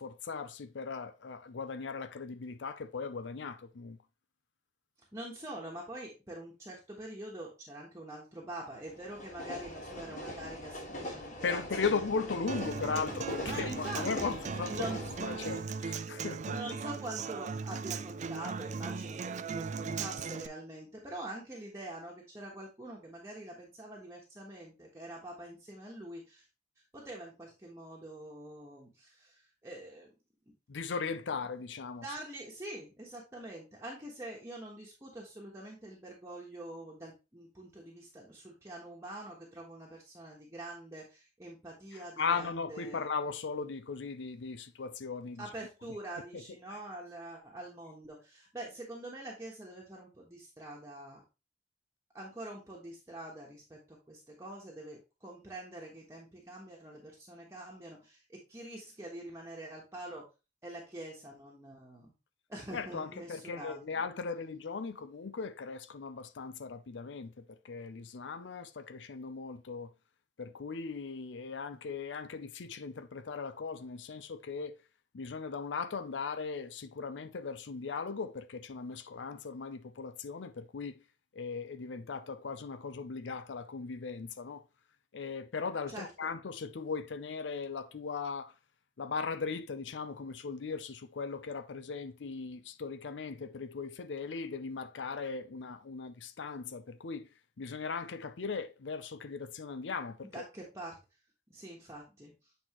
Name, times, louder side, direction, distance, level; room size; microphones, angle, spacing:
voice 1, 0.0-4.0 11.4-14.9 15.2-16.6 30.7-32.1 41.9-45.5 46.3-46.4 46.7-46.8 62.7-69.9 70.4-74.7 75.1-81.0 81.3-84.6 85.1-88.5 89.0-97.3 97.6-100.4, left 5 dB, 85° left, 0.5 m, -38 dB
voice 2, 5.1-12.0 13.4-14.3 14.7-15.1 16.5-26.4 26.9-30.1 30.5-30.6 32.0-43.1 45.4-51.2 52.1-60.3 60.6-62.1 62.5-63.8 85.9-86.3 100.3-101.0 101.5-102.3, right 1 dB, 15° right, 1.3 m, -45 dB
sound 1, 8.7-15.6, left 1 dB, 45° left, 1.5 m, -41 dB
Human voice / Acoustic guitar, 12.5-20.5, right 5 dB, 40° right, 0.4 m, -38 dB
7.9 x 4.2 x 2.9 m
head